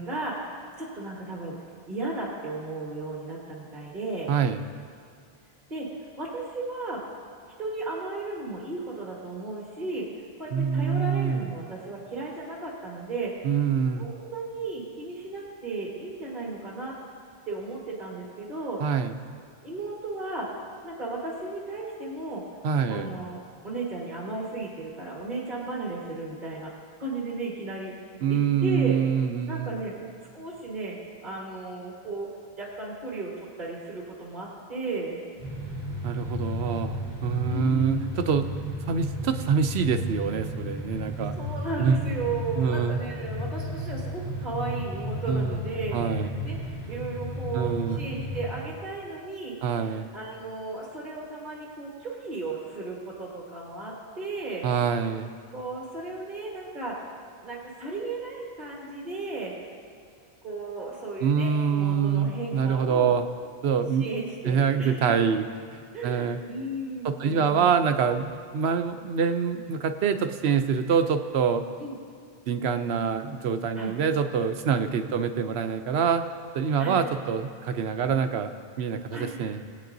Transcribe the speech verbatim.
がちょっとなんか多分嫌だって思うようになったみたいで、はい。で、私は人に甘えるのもいいことだと思うし、こうやうって頼られるのもん。私は嫌いじゃなかったのうで、そん。んなに気にしなくていいんじゃないのかなって思ってたんですけど、はい。妹はなんか私に対しても、はい。あの、お姉ちゃんに甘えすぎてるから、お姉ちゃん離れするみたいな感じでね、いきなりうー言って、なんかん。ね、少しね、あの、こう、若干距離を取ったりすることもあって、なるほど。うーん。ちょっと寂しちょっと寂しいですよね、それね、なんか。そうなんですね。うよ。なんかん。ね、私としてはすごく可愛い妹なのうん。はで、い。ね、いろいろうこう支ん。援してあげたいのに、はい。あの、それをたまにこう拒否をすることとかもあって、はい。こう、それをね、なんかなんかさりげない感じで、こう、そううーいうね、妹のん、変なるほ化をど。そう、ん、支援してるみたいな。たい。ええ、うちょっとーん。今はなんか、まん面向かってちょっと支援すると、ちょっとうん。敏感な状態なので、ちょっと素直に受け止めてもらえないから、ちょ今はい。はちょっと陰ながらなんか見えない形はい。で支援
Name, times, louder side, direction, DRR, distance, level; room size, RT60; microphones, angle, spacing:
voice 1, 0.0-1.5 1.9-4.3 5.7-5.9 6.2-7.0 7.6-10.0 10.4-13.3 14.0-16.9 17.4-18.8 19.6-20.5 20.8-22.4 22.9-26.7 27.0-27.9 28.3-29.0 29.5-29.9 30.3-32.3 32.6-35.2 37.4-38.0 41.3-54.6 55.5-57.0 57.4-59.6 60.4-63.1 64.0-65.1 65.9-67.7 71.8-72.0 73.7-73.9 75.1-75.2 76.8-77.0 79.1-79.3, right 3 dB, 50° right, -4 dB, 1.7 m, -35 dB
voice 2, 4.3-4.6 10.5-11.5 13.4-14.1 18.8-19.1 22.6-23.1 28.2-29.8 36.0-38.5 38.9-41.4 41.8-42.0 42.5-43.0 45.3-45.6 45.9-46.3 47.5-48.0 49.6-50.1 54.6-55.3 61.2-63.3 63.6-64.1 64.4-65.5 65.7-66.4 67.0-71.6 72.5-76.2 76.5-78.5 78.8-79.6, right 6 dB, 90° right, 8 dB, 0.9 m, -25 dB
sound 1, 35.4-48.6, left 1 dB, 25° right, 3.1 m, -33 dB
21.5 x 8.5 x 2.6 m, 2.2 s
omnidirectional pair, 1.0 m